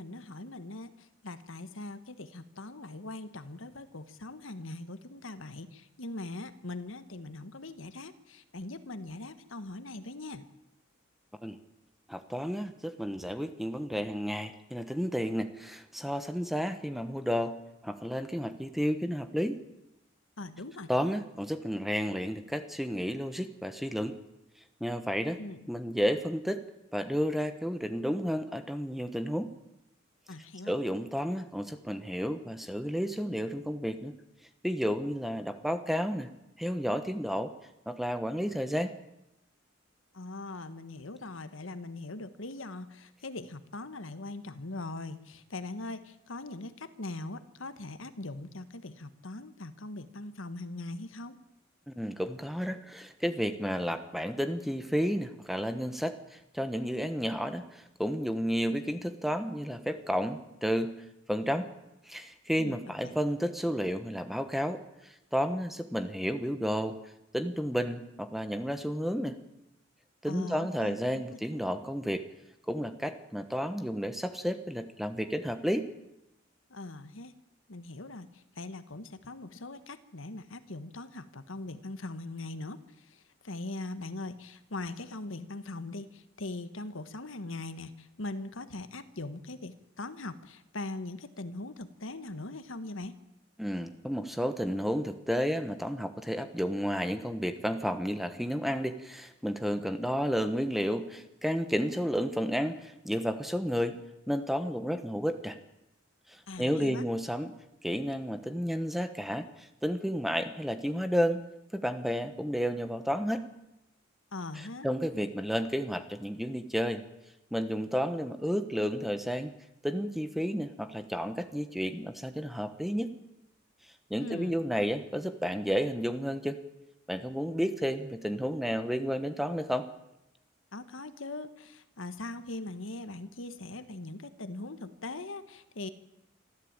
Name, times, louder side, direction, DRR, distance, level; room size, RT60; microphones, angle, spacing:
voice 1, 0.0-10.4 20.4-20.9 25.4-25.6 30.3-30.7 40.1-51.4 62.6-63.1 70.3-71.4 76.7-77.3 77.7-78.3 78.5-82.8 83.1-83.2 83.4-93.2 106.5-107.0 114.3-114.9 124.1-124.5 130.7-135.9, left 2 dB, 75° left, 12 dB, 1.4 m, -41 dB
voice 2, 12.1-17.5 17.8-19.6 20.9-24.1 24.8-25.4 25.7-26.6 26.9-29.5 30.7-34.1 34.6-36.3 36.6-37.5 37.9-38.9 51.9-60.9 61.3-61.7 62.1-64.8 65.3-67.0 67.3-69.4 70.2-72.2 72.7-75.9 93.6-104.0 104.3-105.6 106.3-107.5 107.8-111.4 111.7-113.4 114.6-117.0 117.5-119.5 119.8-123.1 124.1-126.6 127.1-129.9, equal, ahead, 9 dB, 1.2 m, -31 dB
25.0 x 13.5 x 8.9 m, 0.90 s
head